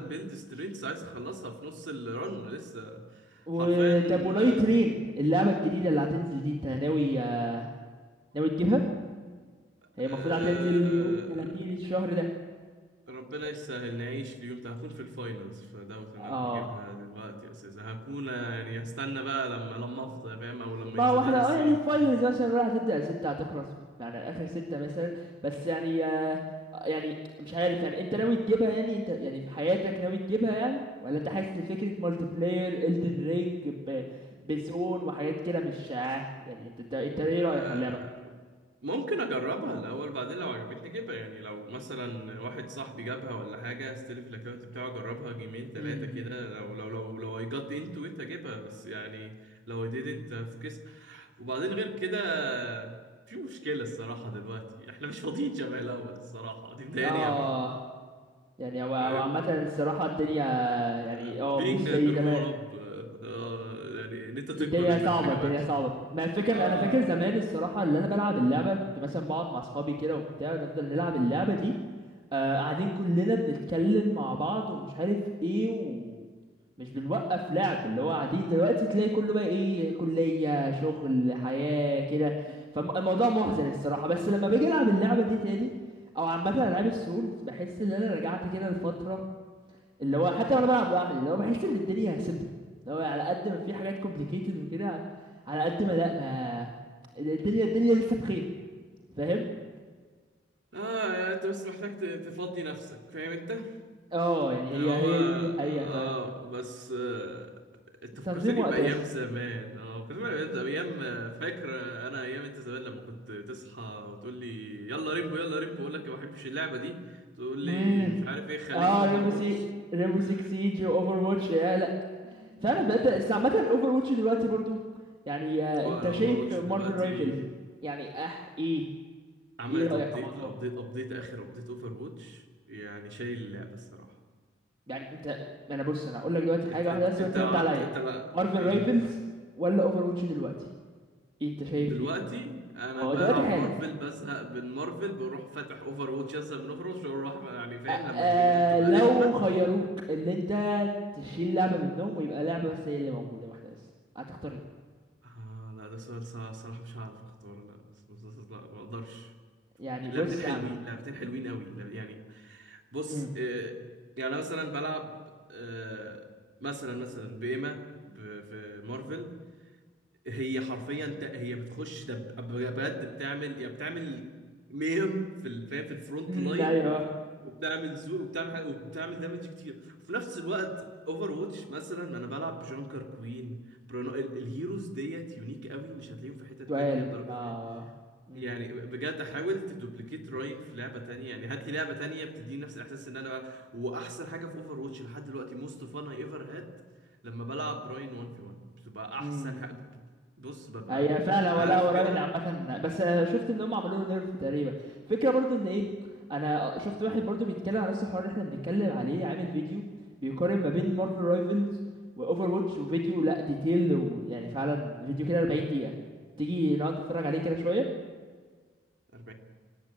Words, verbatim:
بنت ستريتس عايز اخلصها في نص الرن لسه. طب ونايت رين اللعبه الجديده اللي هتنزل دي انت ناوي ناوي تجيبها؟ هي المفروض هتنزل يوم ثلاثين الشهر ده. ربنا يسهل نعيش اليوم ده، هكون في الفاينلز فدوت انا هجيبها دلوقتي اساسا. هكون يعني استنى بقى لما لما افضى فاهم او لما ما واحده اه يعني الفاينلز مثلا راح تبدا ستة هتخلص يعني اخر ستة مثلا. بس يعني آه يعني مش عارف يعني انت ناوي تجيبها يعني انت يعني في حياتك ناوي تجيبها يعني ولا انت حاسس ان فكره مالتي بلاير الدن رينج بزون وحاجات كده مش يعني انت انت ايه رايك في اللعبه؟ ممكن اجربها الاول بعدين لو عجبتني اجيبها. يعني لو مثلا واحد صاحبي جابها ولا حاجه استلف الاكونت بتاعه اجربها جيمين ثلاثه كده لو لو لو لو اي جت انتو ات اجيبها. بس يعني لو ديدنت فكس. وبعدين غير كده في مشكله الصراحه دلوقتي احنا مش فاضيين شبه الاول الصراحه دي مضايقاني اه يعني هو عامه الصراحه الدنيا يعني اه مش زي زمان. ان انت تكبر الدنيا صعبه الدنيا صعبه. ما الفكره انا فاكر زمان الصراحه اللي انا بلعب اللعبه كنت مثلا بقعد مع اصحابي كده وبتاع نفضل نلعب اللعبه دي آه قاعدين كلنا بنتكلم مع بعض ومش عارف ايه ومش بنوقف لعب اللي هو قاعدين. دلوقتي تلاقي كله بقى ايه كليه شغل حياه كده فالموضوع محزن الصراحه. بس لما باجي العب اللعبه دي تاني او عامه العاب السولز بحس ان انا رجعت كده لفتره اللي هو حتى وانا بلعب لوحدي اللي هو بحس ان الدنيا سيمبل اللي هو على قد ما في حاجات كومبليكيتد وكده على قد ما لا ما الدنيا الدنيا لسه بخير فاهم؟ اه انت بس محتاج تفضي نفسك فاهم انت؟ اه يعني هي هي هي اه بس انت فكرتني بايام زمان. اه فكرتني بايام فاكر انا ايام انت زمان لما كنت تصحى وتقول لي يلا ريمبو يلا ريمبو اقول لك ما بحبش اللعبه دي تقول لي مش عارف ايه خليني اه ريمبو سي ريمبو ستة سيج واوفر واتش يا لا فعلا بقيت عامة اوفر واتش دلوقتي برضو يعني انت شايف مارفل رايفل يعني اه ايه عملت ابديت ابديت ابديت اخر ابديت اوفر واتش يعني شايل اللعبه الصراحه. يعني انت انا بص انا اقول لك دلوقتي حاجه واحده بس ترد عليا مارفل رايفلز ولا اوفر واتش دلوقتي؟ ايه انت شايف دلوقتي؟ انا بلعب مارفل بزهق من مارفل بروح فاتح اوفر واتش ازهق من اوفر واتش واروح يعني فاهم آه لو خيروك ان انت تشيل لعبه منهم ويبقى لعبه بس هي اللي موجوده واحده بس هتختار ايه؟ اه لا ده سؤال صراحه مش عارف اختار لا بس لا ما اقدرش يعني بص لعبتين حلوين لعبتين حلوين قوي يعني بص آه يعني مثلا بلعب آه مثلا مثلا بإيما في مارفل هي حرفيا هي بتخش بجد بتعمل يعني بتعمل ميم في الفاهم في الفرونت لاين وبتعمل زور وبتعمل حاجه وبتعمل دامج كتير. في نفس الوقت اوفر واتش مثلا انا بلعب جونكر كوين برونو الهيروز ديت يونيك قوي مش هتلاقيهم في حته ثانيه يعني بجد حاول تدوبليكيت رايك في لعبه ثانيه يعني هات لي لعبه ثانيه بتديني نفس الاحساس ان انا واحسن حاجه في اوفر واتش لحد دلوقتي موست فان اي ايفر هاد لما بلعب براين واحد في واحد بتبقى احسن حاجه. بص بقى هي فعلا ولا وراجل عامه بس شفت ان هم عملوا له نيرف تقريبا. فكره برضو ان ايه انا شفت واحد برضو بيتكلم على نفس الحوار اللي احنا بنتكلم عليه عامل فيديو بيقارن ما بين مارفل رايفلز واوفر واتش وفيديو لا ديتيل يعني فعلا فيديو كده أربعين دقيقه تيجي نقعد نتفرج عليه كده شويه.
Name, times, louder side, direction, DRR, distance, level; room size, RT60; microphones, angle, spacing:
voice 1, 0.0-3.0 3.3-4.6 10.0-11.5 13.1-21.9 34.4-34.5 37.5-37.9 38.2-38.4 38.8-49.4 49.7-52.9 53.3-57.5 59.0-59.4 60.6-60.8 61.2-65.5 66.4-67.1 100.7-103.7 104.7-107.5 108.0-117.0 117.4-119.4 122.2-122.7 123.0-123.1 125.8-127.5 129.6-132.4 132.7-134.1 136.6-138.8 141.7-149.3 155.2-157.8 158.1-159.3 160.1-163.8 164.2-165.1 165.5-166.2 166.6-167.8 168.1-169.3 170.2-174.3 174.7-176.8 177.4-180.7 181.1-183.6 183.9-187.5 188.3-196.7 197.2-200.0 200.4-201.1 201.5-202.3 219.1-219.3, right 1 dB, 75° right, 3 dB, 3.1 m, -36 dB
voice 2, 3.5-7.7 8.3-8.8 10.0-12.3 16.2-16.7 20.9-23.7 24.0-26.4 26.7-27.1 27.4-34.0 34.5-38.0 45.8-46.3 57.0-57.8 58.6-62.4 64.6-71.7 72.3-76.3 76.8-85.7 86.1-89.2 90.0-92.4 92.9-95.0 95.5-96.7 97.2-98.4 99.2-99.5 104.1-106.1 108.2-108.9 117.6-118.2 118.7-119.6 119.9-121.9 122.6-124.8 125.3-127.3 127.8-128.8 129.7-130.5 134.9-135.4 135.7-137.8 138.3-139.2 139.6-140.7 141.4-142.1 143.0-143.7 147.9-153.7 154.2-154.6 159.8-160.6 163.1-163.3 176.3-177.0 186.7-187.9 188.3-188.6 199.2-199.7 200.9-205.9 206.3-209.8 210.2-211.7 212.2-215.9 216.4-217.9, right 1 dB, 30° right, 1 dB, 2.0 m, -28 dB
26.0 x 18.5 x 9.0 m, 1.5 s
head